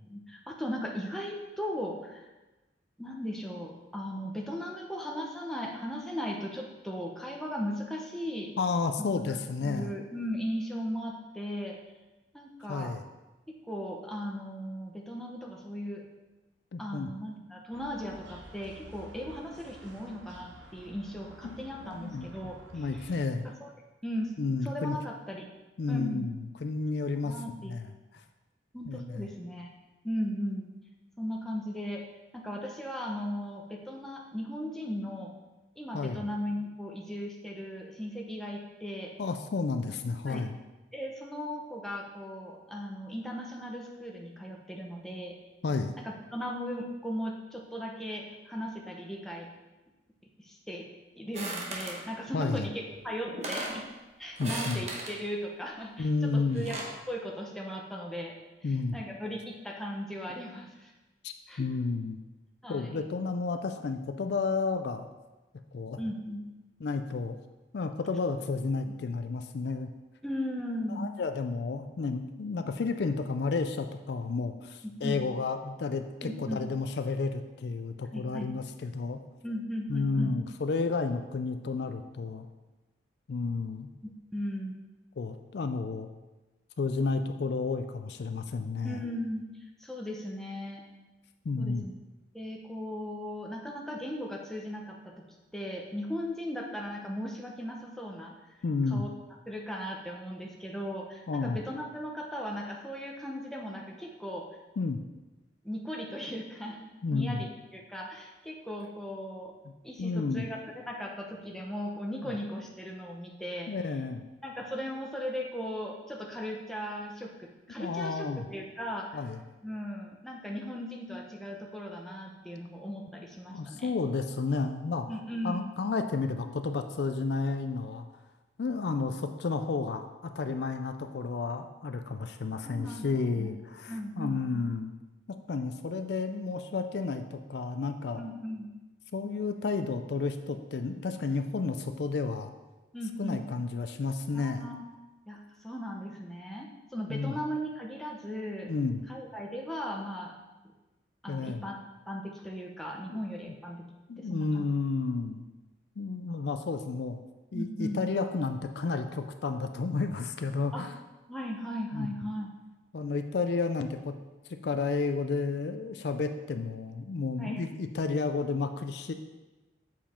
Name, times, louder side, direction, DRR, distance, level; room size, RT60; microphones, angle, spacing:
voice 1, 0.1-2.3 3.0-8.5 9.0-11.8 12.3-12.9 13.6-16.0 16.8-23.1 23.6-23.7 24.0-24.3 24.6-25.5 25.9-26.3 27.2-27.7 28.7-29.7 30.0-30.7 31.2-32.1 32.3-35.3 35.8-39.1 40.3-40.4 40.9-45.4 46.0-49.5 50.4-50.9 51.2-53.9 54.2-56.8 57.1-60.9 61.5-61.6 62.6-63.0 66.0-66.4 70.2-71.1 74.8-75.2 76.2-76.6 78.1-78.5 79.4-80.3 84.3-84.8 88.8-89.4 89.8-90.8 91.6-91.9 92.3-95.3 95.5-98.3 98.9-99.1 99.5-104.5 105.6-109.5 109.8-113.7 114.4-119.1 119.6-123.9 125.1-125.7 132.6-133.1 133.3-133.5 133.9-134.7 138.2-138.7 142.9-143.4 144.3-144.8 145.3-148.7 149.1-150.3 151.2-151.8 152.1-153.9 154.2-154.7 157.5-158.0 160.7-160.8 161.3-162.5 167.4-167.6, equal, ahead, -1 dB, 0.7 m, -37 dB
voice 2, 8.6-9.9 12.7-13.0 16.7-17.1 21.4-22.3 22.7-23.5 24.4-25.0 25.8-27.3 27.6-28.2 28.9-29.3 35.9-36.3 39.2-40.6 45.6-45.9 52.3-52.7 54.4-54.8 56.0-56.7 58.6-59.0 61.2-62.2 62.7-65.1 65.7-66.0 66.8-67.4 67.7-69.9 70.9-79.2 79.9-82.5 83.3-83.9 85.2-86.1 86.8-89.0 91.5-91.9 98.6-99.0 101.3-101.6 104.8-105.0 107.0-107.4 110.0-110.5 112.2-112.3 113.7-114.2 117.8-118.5 119.1-119.4 123.5-125.1 125.4-128.1 128.6-134.9 135.3-138.2 139.1-142.5 143.2-144.7 147.1-147.3 148.7-149.0 151.3-151.6 153.1-153.2 154.1-155.5 156.0-157.2 157.5-160.9 161.9-162.1 162.9-164.1 164.6-169.1, left 4 dB, 65° left, 8 dB, 0.4 m, -31 dB
sound 1, 17.7-23.2, right 1 dB, 80° right, 0.9 m, -51 dB
sound 2, 51.3-52.0 52.9-53.0 53.3-53.8 54.4-55.2 56.3-57.0, right 2 dB, 35° right, 1.0 m, -37 dB
7.3 x 4.6 x 4.3 m, 1.1 s
head